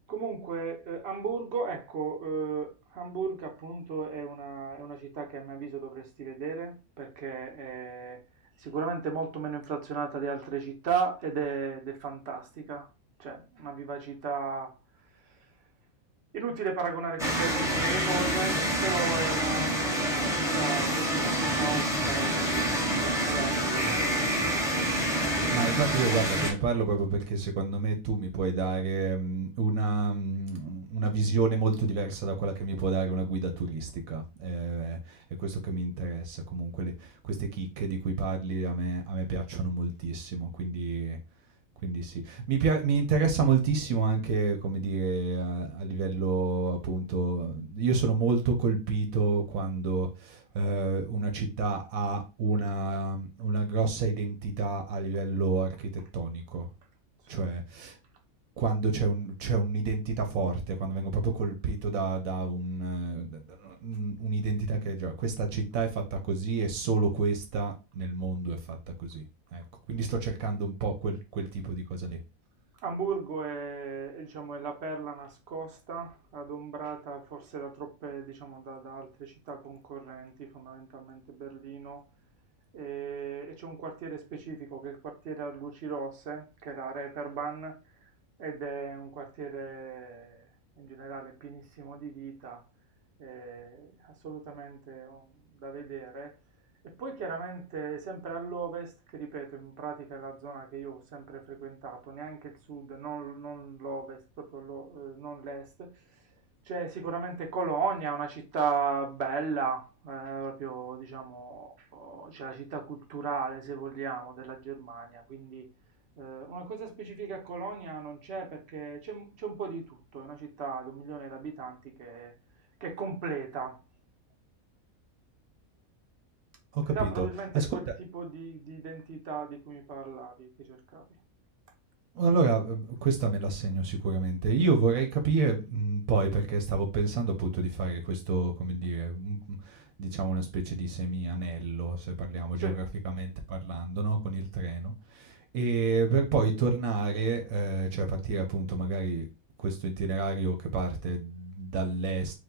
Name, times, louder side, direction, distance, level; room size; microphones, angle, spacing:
voice 1, 0.1-8.2 8.6-12.9 13.2-14.7 15.2-15.4 16.3-24.4 57.2-57.4 72.8-82.0 82.7-87.8 88.4-90.4 90.8-92.6 93.2-96.3 96.8-105.9 106.7-115.7 116.2-122.3 122.8-123.8 126.9-127.8 128.1-131.0 142.6-142.8, right 5 dB, 50° right, 1.1 m, -36 dB
sound 1, 17.2-26.5, right 1 dB, 5° right, 0.8 m, -27 dB
voice 2, 25.5-41.2 41.8-56.7 57.3-58.0 58.6-69.3 69.5-72.2 126.7-127.3 127.5-127.7 132.1-149.3 149.6-152.3, right 4 dB, 80° right, 1.2 m, -29 dB
5.1 x 2.2 x 3.8 m
omnidirectional pair, 1.5 m